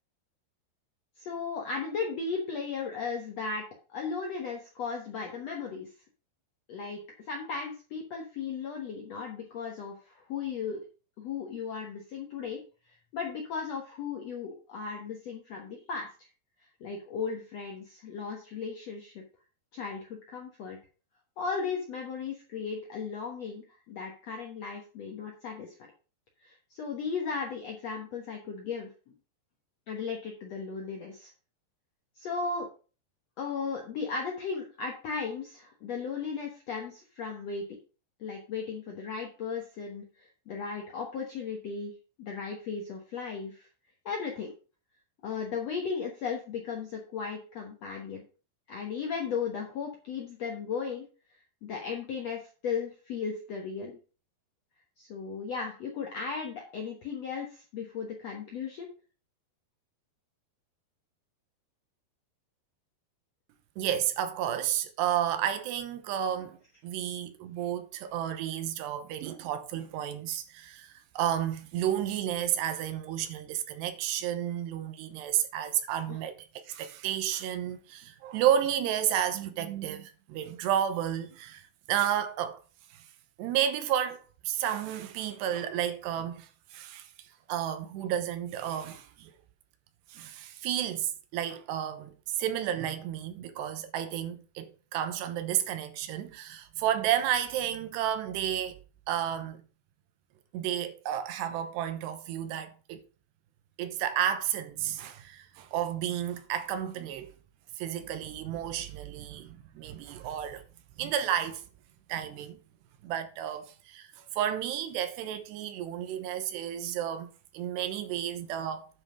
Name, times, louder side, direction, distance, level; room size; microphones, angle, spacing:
voice 1, 1.2-3.6 3.9-5.9 6.7-7.0 7.2-10.8 11.2-12.6 13.1-16.1 16.8-19.2 19.7-20.8 21.4-25.7 26.4-28.9 29.9-31.3 32.1-32.7 33.4-37.6 38.2-41.9 42.2-43.7 44.0-44.5 45.2-48.2 48.7-51.1 51.6-54.0 55.0-58.9 76.1-76.2, left 5 dB, 80° left, 1.4 m, -36 dB
voice 2, 63.8-66.6 66.8-76.4 76.7-82.6 83.4-87.1 87.5-89.3 90.1-98.7 99.1-99.6 100.5-103.0 103.8-107.3 107.8-110.6 111.0-111.6 112.1-112.6 113.0-114.1 114.3-118.9, right 10 dB, 80° right, 3.0 m, -31 dB
10.0 x 5.6 x 5.0 m
omnidirectional pair, 5.0 m